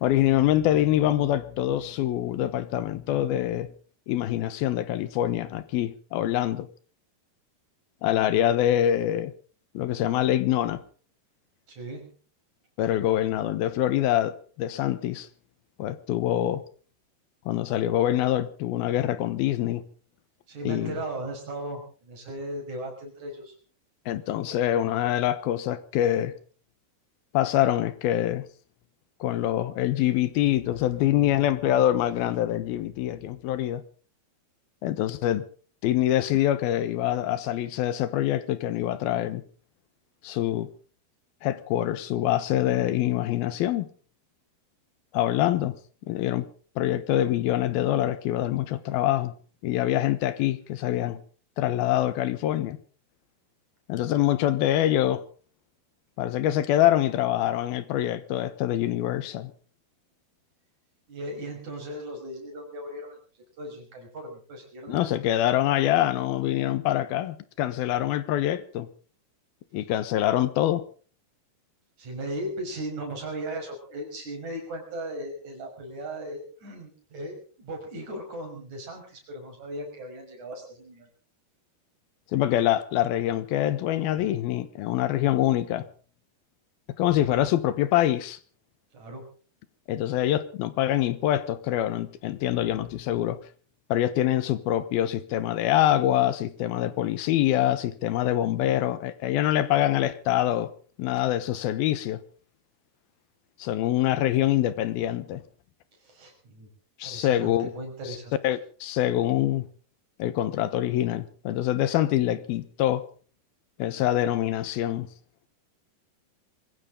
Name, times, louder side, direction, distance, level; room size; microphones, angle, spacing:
voice 1, 0.0-3.7 4.1-6.7 8.0-9.3 9.7-10.8 12.8-15.3 15.8-16.6 17.5-19.8 20.6-20.9 24.1-26.3 27.3-28.4 29.2-33.8 34.8-35.4 35.8-39.4 40.2-40.7 41.4-43.9 45.1-45.8 46.1-46.5 46.8-49.3 49.6-51.2 51.6-52.8 53.9-55.2 56.2-59.5 64.9-68.9 69.7-70.8 82.3-85.9 87.0-88.4 89.9-93.4 93.9-100.7 101.0-102.2 103.6-105.4 107.0-107.7 108.1-108.2 108.4-109.7 110.2-113.0 113.8-115.1, left 12 dB, 80° left, 2.9 m, -25 dB
voice 2, 11.7-12.2 20.5-23.6 61.1-63.2 63.6-65.2 72.0-81.1 88.9-89.2 106.0-106.7 107.0-108.3, right 1 dB, 50° right, 6.9 m, -37 dB
24.0 x 16.0 x 3.8 m
omnidirectional pair, 4.4 m